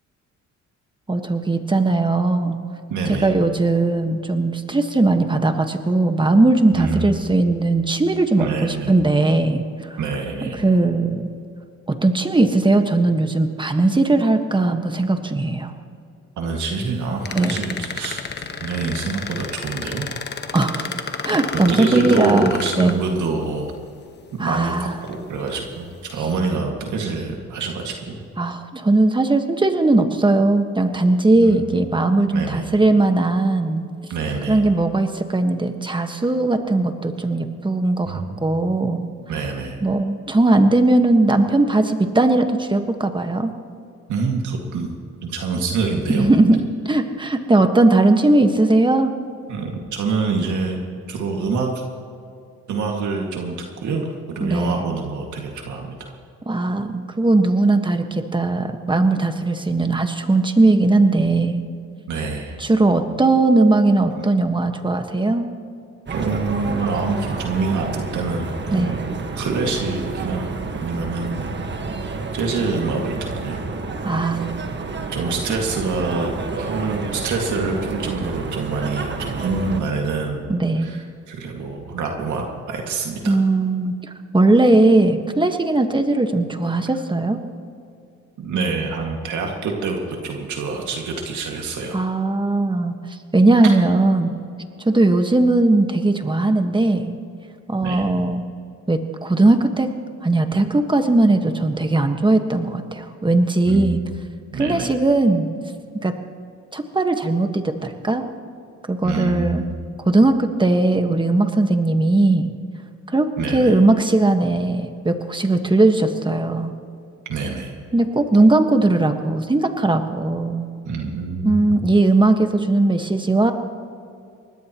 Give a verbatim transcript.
어, 저기 있잖아요. 제가 네네. 요즘 좀 스트레스를 많이 받아가지고 마음을 좀 다스릴 수 음, 있는 취미를 좀 얻고 네. 싶은데, 네. 그, 어떤 취미 있으세요? 저는 요즘 바느질을 할까 한번 생각 중이에요. 바느질? 아, 네. 바느질 굉장히 생각보다 좋은데요? 뜨개질도 남자들이라, 하시는 네. 분도 많은 것 아, 같고, 그래가지고, 저 어머니가 뜨개질 하셔가지고, 아, 저는 사실 손재주는 없어요. 그냥 단지 이게 음, 마음을 좀 네네. 다스릴 만한 그런 게 네네. 뭐가 있을까 했는데, 자수 같은 것도 좀 예쁜 것 음, 같고, 네네. 뭐, 정 안 되면은 남편 바지 밑단이라도 줄여볼까 봐요. 음, 그것도 괜찮은 생각인데요. 네, 어떤 다른 취미 있으세요? 음, 저는 이제 주로 음악, 음악을 좀 듣고요. 그리고 영화 네. 보는 거 되게 좋아합니다. 와, 그거 누구나 다 이렇게 다 마음을 다스릴 수 있는 아주 좋은 취미이긴 한데, 네. 주로 어떤 음악이나 어떤 영화 좋아하세요? 저는 마음 좀 정리가 안 될 때는 네. 클래식이나 아니면은 재즈 음악을 듣고요. 아, 좀 스트레스가 좀 스트레스를 풀 정도로 좀 많이 좀 힘든 날에는 네. 그게 뭐 락 음악 많이 듣습니다. 음, 원래 클래식이나 재즈를 좀 좋아하셨어요? 네, 한 대학교 때부터 좀 주로 즐겨 듣기 시작했어요. 아, 왜냐하면 저도 요즘은 되게 좋아하는데, 네. 어, 왜 고등학교 때, 아니야, 대학교까지만 해도 전 되게 안 좋아했던 것 같아요. 왠지 음, 네네. 클래식은, 그러니까 첫 발을 잘못 디뎠달까? 음, 그거를 고등학교 때 우리 음악 선생님이 그렇게 네네. 음악 시간에 몇 곡씩을 들려주셨어요. 네네. 근데 꼭 눈 감고 들으라고, 생각하라고. 음, 음, 이 음악에서 주는 메시지와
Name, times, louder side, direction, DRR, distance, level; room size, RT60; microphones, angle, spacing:
voice 1, 1.1-2.6 3.2-10.0 10.6-11.3 11.9-15.7 17.3-17.6 20.5-20.9 21.2-23.0 24.4-24.9 28.4-33.8 34.5-39.1 39.8-43.5 46.1-49.1 54.4-54.8 56.5-61.6 62.6-65.5 68.7-68.9 74.0-74.5 80.5-80.9 83.2-87.4 91.9-92.9 93.3-94.4 94.8-97.2 97.7-98.4 98.9-99.9 100.2-104.0 104.5-105.5 105.9-106.1 106.7-108.3 108.9-109.6 110.1-112.5 113.1-116.7 117.9-120.7 121.4-123.5, right 2 dB, 15° right, 6 dB, 1.5 m, -18 dB
voice 2, 2.9-3.3 6.7-7.4 8.4-8.9 10.0-10.6 16.4-18.2 18.6-20.1 21.7-23.7 24.4-28.2 31.4-31.8 32.3-32.7 34.1-34.6 38.0-38.4 39.3-39.8 44.1-44.9 45.2-46.3 49.5-50.8 51.1-51.7 52.7-56.1 62.1-62.6 66.1-71.5 72.3-73.6 75.1-80.5 80.8-83.4 88.4-92.0 97.8-98.1 103.6-104.1 104.5-104.9 109.0-109.8 113.4-113.8 117.3-117.7 120.9-121.8, right 4 dB, 75° right, 1 dB, 2.2 m, -26 dB
sound 1, 17.3-23.5 24.4-24.5 25.0-25.5 26.1-26.3, left 5 dB, 35° left, 1.3 m, -31 dB
sound 2, 66.1-79.8, right 3 dB, 35° right, 1.6 m, -30 dB
23.0 x 19.5 x 3.1 m, 2.5 s
cardioid pair, 90°, 30 cm